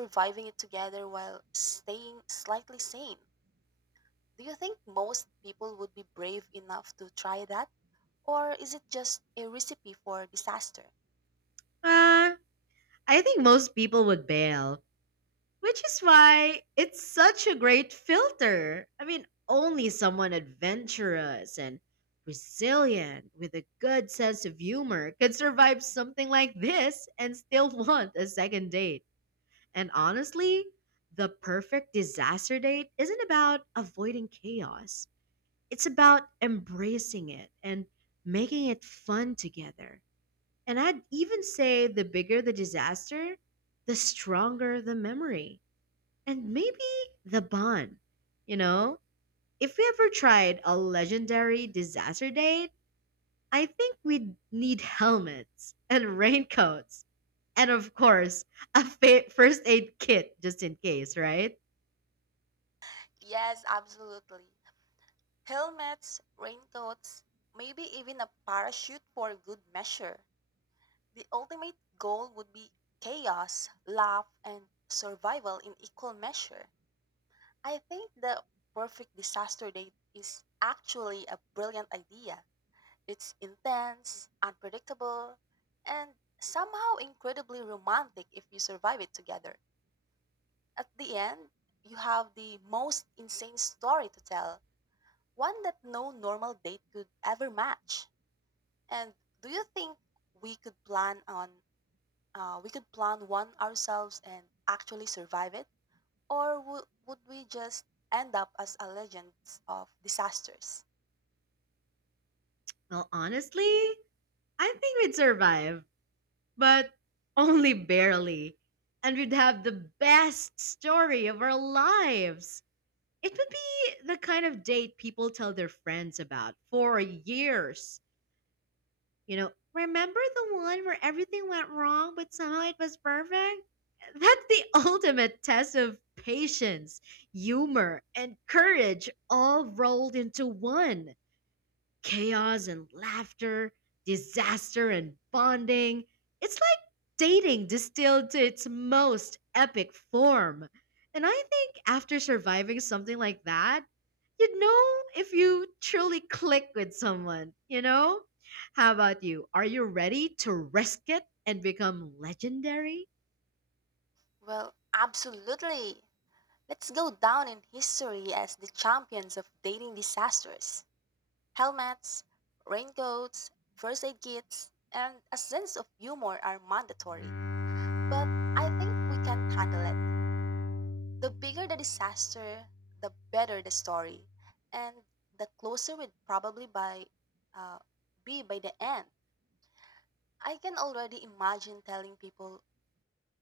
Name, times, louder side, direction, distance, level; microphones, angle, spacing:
voice 1, 0.0-3.2 4.4-5.9 6.2-7.7 8.3-10.9 62.8-64.4 65.5-67.2 67.5-70.2 71.3-71.7 72.0-72.7 73.0-74.6 74.9-76.7 77.4-78.4 78.8-79.9 80.1-82.4 83.2-85.3 85.8-86.1 86.4-88.1 88.3-89.5 90.8-91.5 91.8-94.6 95.4-98.1 98.9-99.1 99.4-99.9 100.4-101.5 102.3-104.4 104.7-105.6 106.3-107.8 108.1-110.8 164.4-166.0 166.8-170.8 171.5-172.2 172.7-173.5 173.8-174.7 174.9-177.3 177.7-178.3 178.5-179.9 181.2-182.7 183.0-184.2 184.7-185.0 185.4-187.0 187.5-187.8 188.3-189.0 189.8-190.0 190.4-192.6, right 4 dB, 20° right, 0.8 m, -36 dB
voice 2, 11.8-12.4 13.1-14.8 15.6-21.8 22.3-29.0 29.7-30.7 31.2-35.0 35.7-37.8 38.3-38.8 39.1-39.9 40.7-43.4 43.9-45.6 46.3-47.9 48.5-49.0 49.6-52.7 53.5-55.4 55.9-56.8 57.6-58.4 58.7-61.5 112.9-113.9 114.6-115.8 116.6-116.9 117.4-118.5 119.0-122.5 123.2-128.0 129.3-133.6 134.0-136.0 136.2-141.1 142.0-143.7 144.1-146.0 146.4-146.8 147.2-150.7 151.1-153.8 154.4-163.0, right 4 dB, 60° right, 1.0 m, -27 dB
Bowed string instrument, 177.1-182.1, left 2 dB, 85° left, 0.9 m, -32 dB
head